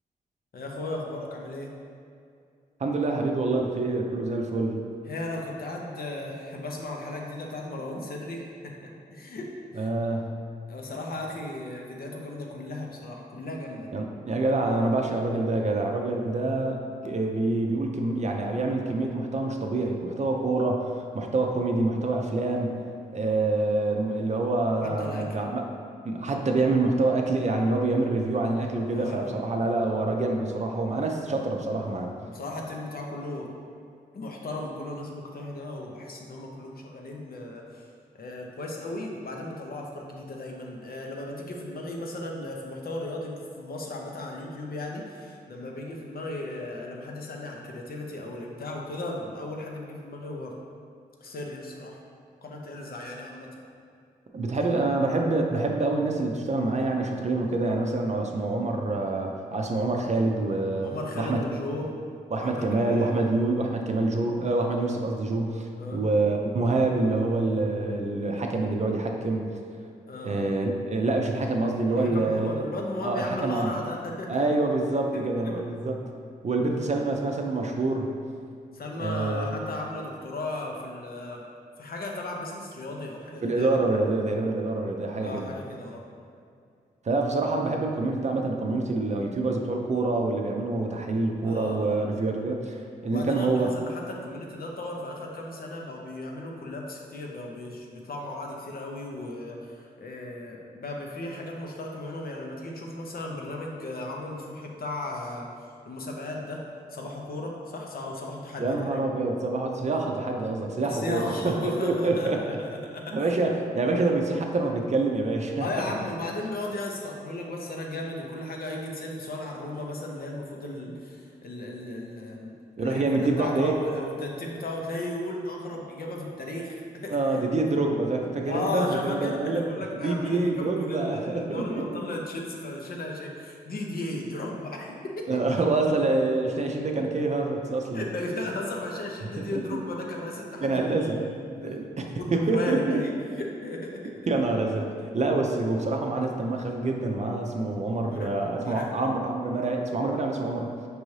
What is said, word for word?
يا اخويا، اخبارك عامل ايه؟ الحمد لله يا حبيبي، والله بخير، كله زي الفل. هي انا كنت قاعد آه، بسمع الحلقه الجديده بتاعت مروان سري. آه. بصراحه يا اخي، آه، فيديوهاته جامده كلها، بصراحه كلها جامده. يا يا جدع، انا بعشق الراجل ده. يا جدع الراجل ده ك- بي بيقول كم، يعني بيعمل كمية محتوى مش طبيعي. محتوى كورة، محتوى كوميدي، محتوى افلام. آه اللي هو حتى الاكل. بيعم- حتى بيعمل محتوى اكل، يعني اللي هو بيعمل ريفيو عن الاكل وكده. اه، فبصراحة لا لا، هو جامد بصراحة، ومعاه ناس شاطرة بصراحة معاه. بصراحه التيم بتاعه كله محترم، وكله ناس مجتهده، وبحس ان هم كلهم شغالين آه، آه، كويس قوي، وبعدين بيطلعوا افكار جديده دايما. آه، لما بتيجي في دماغي مثلا في المحتوى الرياضي في مصر عامه على اليوتيوب يعني، لما بيجي في دماغي آه، لما حد يسالني على الكرياتيفيتي او الابداع وكده، اول حد بيجي في دماغي هو سري الصراحه. قناه ارزع يعني عامه. بتحب انا بحب بحب قوي الناس اللي بتشتغل معايا، يعني شاطرين وكده. يعني مثلا اسمه عمر، آه، اسمه عمر خالد و... عمر خالد واحمد وجو واحمد وعمرو كمال كمال. واحمد يو واحمد كمال جو، آه، واحمد يوسف قصدي جو. اه. ومهاب اللي هو ال- الحكم اللي بيقعد يحكم. اه. آه، لا مش الحكم، قصدي اللي هو الحكم ال- موهوب، الواد موهوب اه يا عم الحكم. القرع ده. ايوه بالظبط كده بالظبط. والبنت سلمى، اسمها سلمى مشهور. سلمى آه، حتى عامله دكتوراه في ال في حاجه تبع بيزنس رياضي او حاجه في كده الاداره يعني. الرياضيه تقريبا، الاداره الرياضيه حاجه اه، كده. حاجه كده، اه. فبصراحه انا بحب الكوميونتي ده عامه، الكوميونتي اليوتيوبرز بتوع الكوره واللي بيعملوا تحليل الكوره اه. اه. وريفيوهات وكده. ان كان وبعدين انا هو. ملاحظ ان حتى الكوميونتي ده اتطور في اخر كام سنه، بقوا بيعملوا كولابس كتير، بقوا بيش- بيطلعوا مع بعض كتير قوي، و آه، بقى بي- في حاجات مشتركه ما بينهم. يعني لما تيجي تشوف مثلا برنامج آه، عمرو نصوحي بتاع آه، المسابقات ده، صباح كوره صح صح او صباح يا تحدي نهار تقريبا. ابيض، صباح صياح وتحدي، قصدك صياح وكوره. صياحه كوره، هو ده. يا باشا، يا باشا ده بيصيح اكتر ما بيتكلم يا باشا. اه يا عم، وبعدين بيقعد يهزر يقول لك بس انا جامد وكل حاجه. يجي يتسال في سؤال عن روما مثلا، اللي هي المفروض ال... ال... ال... ال... يروح يعمل الريفيل ديب ضحك بتاعته او ايه. او الترتيب بتاعه، تلاقيه يقول اغرب اجابه في التاريخ. اه دي دي دروجبا، فاكر فاكر انت اه. فاكر انت لما يقول لك يقول لك دي مين دي اللي جاب الجونين دروجبا. اللي اول ما طلع تشيلسي فشيلها شيء. دي دي ايه دروجبا. هو اصلا اشتاق شين ده كان كي هافرتس اصلا. اصلا عشان شد دي دروجبا ده كان رئيس كان التحكيم في هندسه. في البرتغالي باين. يا نهار ازرق. لا بس وبصراحه معاه ناس دمها خفيف جدا. معاه اسمه عمر، مرعي آه، اسمه مرعي. عمرو عمرو مرعي، اسمه عمرو مرعي ولا اسمه عمر؟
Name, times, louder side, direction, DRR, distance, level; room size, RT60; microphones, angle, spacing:
voice 1, 0.5-1.7 5.1-9.9 10.7-13.9 24.8-25.4 28.9-29.3 32.3-33.5 34.1-50.5 51.2-52.0 52.4-53.5 54.6-54.8 60.8-61.9 62.4-63.2 65.8-66.0 70.1-70.6 71.9-74.5 75.4-75.6 78.7-81.4 81.8-83.7 85.2-86.0 91.4-92.1 93.0-105.5 105.9-106.6 106.9-108.7 110.8-113.3 115.6-122.5 122.8-127.4 128.5-135.4 137.9-141.9 142.2-144.1 148.1-148.3 148.6-148.9, left 2 dB, 55° left, 0 dB, 0.7 m, -36 dB
voice 2, 2.8-4.8 9.8-10.3 13.9-16.8 17.0-22.8 23.1-25.6 26.0-32.1 54.3-60.9 61.2-61.4 62.3-69.4 70.2-72.6 73.0-73.7 74.3-76.0 76.4-78.1 79.0-79.5 83.4-85.5 87.0-92.8 93.0-93.7 108.6-112.6 113.1-115.9 122.8-123.8 127.1-129.6 130.0-132.0 135.3-138.1 139.4-139.6 140.6-141.2 141.6-143.0 144.3-150.7, right 2 dB, 40° right, 2 dB, 0.5 m, -26 dB
4.6 x 2.6 x 3.1 m, 2.3 s
supercardioid pair, 40°, 18 cm